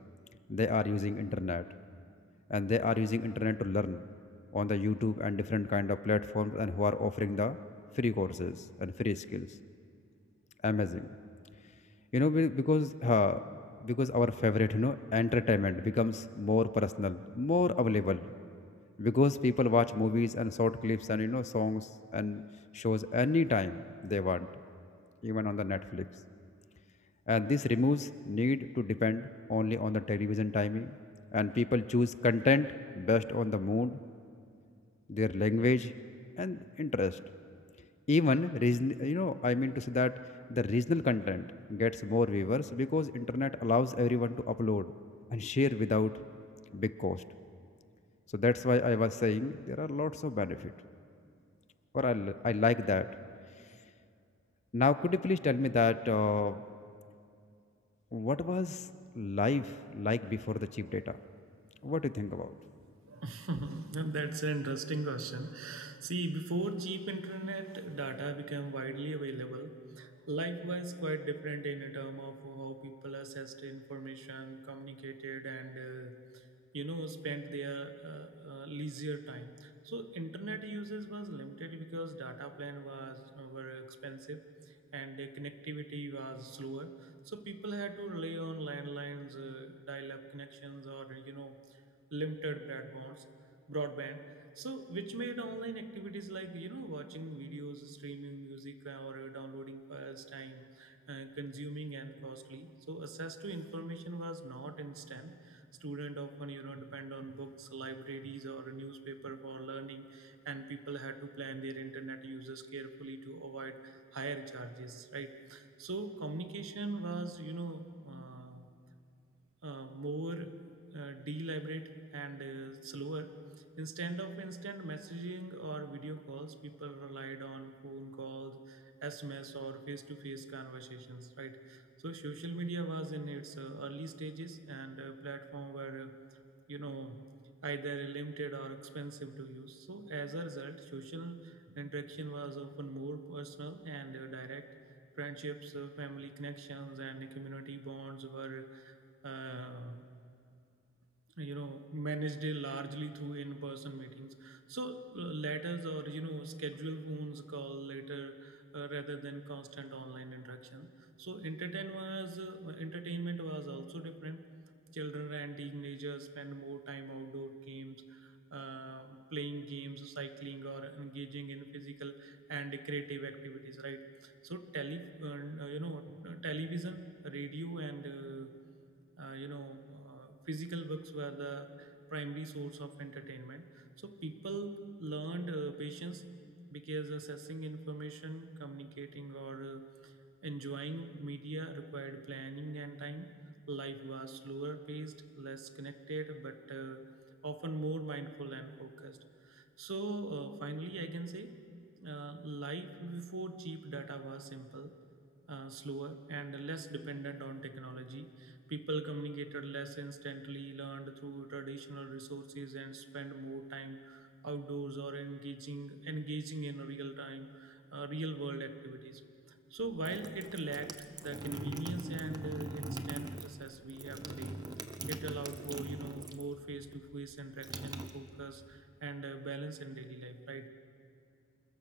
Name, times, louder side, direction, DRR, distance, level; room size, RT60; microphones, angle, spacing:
voice 1, 0.5-1.7 2.5-4.0 4.5-7.6 7.9-9.5 10.6-11.1 12.1-13.5 13.8-18.3 19.0-22.4 22.7-24.5 25.2-26.1 27.3-31.0 31.3-34.0 35.1-35.9 36.4-37.2 38.1-40.2 40.5-44.9 45.3-46.1 46.7-47.2 48.3-50.7 51.9-53.1 54.7-56.6 58.1-58.8 59.2-61.1 61.8-62.5, left 3 dB, 30° left, 15 dB, 0.5 m, -30 dB
voice 2, 60.8-61.3 63.1-76.4 76.7-91.6 92.1-93.2 93.7-94.2 94.5-118.7 119.6-120.5 120.9-123.3 123.8-136.1 136.7-137.2 137.6-144.7 145.2-149.0 149.2-150.0 151.4-160.9 161.2-164.4 164.9-178.5 179.2-186.2 186.7-190.1 190.4-193.3 193.7-197.0 197.4-199.2 199.4-201.6 202.0-204.9 205.5-219.2 219.5-220.9 221.2-224.6 225.1-230.7, right 2 dB, 70° right, 9 dB, 1.3 m, -41 dB
sound 1, 219.8-226.6 226.9-228.7, right 2 dB, 20° right, 0.8 m, -42 dB
27.5 x 21.0 x 6.5 m, 2.4 s
head